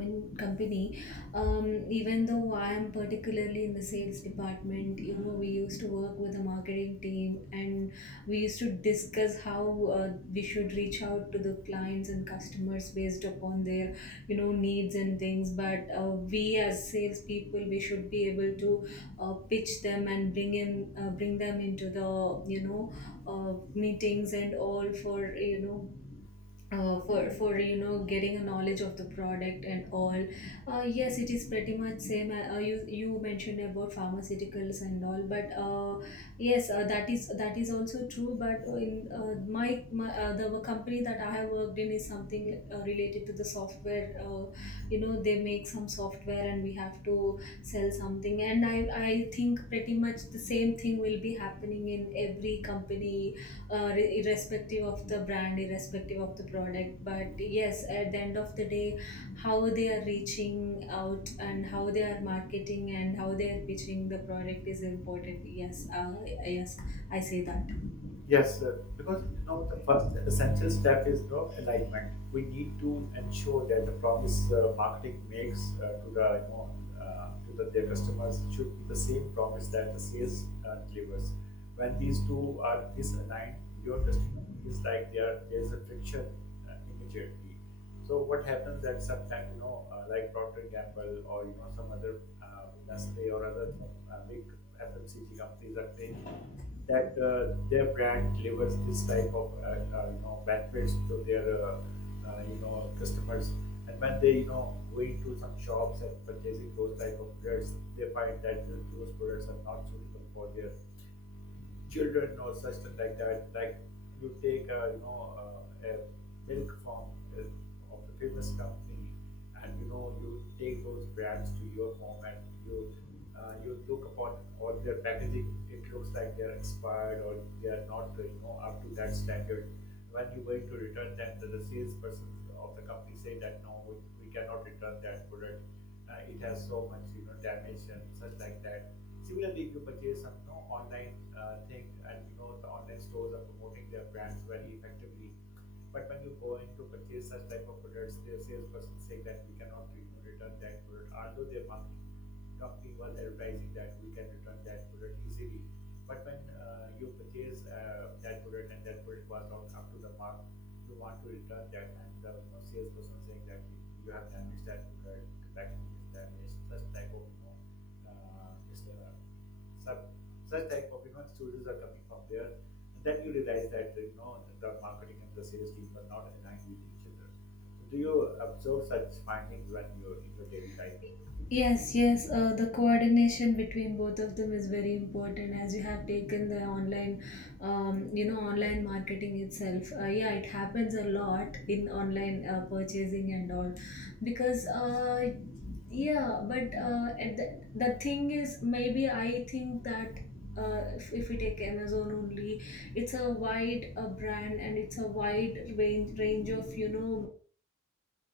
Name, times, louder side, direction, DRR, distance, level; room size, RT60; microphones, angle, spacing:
voice 1, 0.0-25.9 26.7-67.6 92.8-92.9 96.1-96.6 180.6-180.8 181.5-195.3 195.9-200.1 200.6-207.3, left 3 dB, 40° left, 1 dB, 0.5 m, -33 dB
voice 2, 68.3-68.7 69.1-69.2 69.5-69.6 69.9-71.8 72.6-73.0 73.5-74.9 75.3-76.6 77.0-77.2 77.7-78.4 78.9-79.5 79.7-79.8 80.1-80.3 80.6-80.7 81.8-83.4 83.9-84.2 84.8-85.6 88.1-88.6 88.8-88.9 89.3-90.4 90.7-90.8 91.3-91.4 93.2-93.6 96.9-97.4 97.7-101.0 101.3-101.7 102.3-103.4 104.0-104.7 104.9-105.1 105.7-105.8 106.8-107.1 107.4-107.6 108.2-108.5 109.2-109.4 110.6-110.7 112.0-112.5 113.0-113.6 114.4-115.2 115.8-116.0 116.5-116.6 116.9-117.0 119.9-120.3 120.6-121.4 121.8-121.9 123.6-123.7 124.2-124.3 124.6-124.9 126.1-126.5 126.8-127.3 127.6-128.0 129.0-129.4 130.5-130.6 131.0-131.1 131.7-131.8 135.0-135.1 136.4-136.8 137.4-137.5 138.6-138.8 139.3-139.6 140.0-140.1 140.7-140.8 143.1-143.3 146.4-146.5 157.4-157.5 170.5-170.8 172.3-172.4 173.5-173.8 177.9-178.2 178.7-178.8 179.3-179.4 179.7-179.8, left 3 dB, 90° left, 2 dB, 0.8 m, -32 dB
2.6 x 2.3 x 3.8 m, 0.42 s
head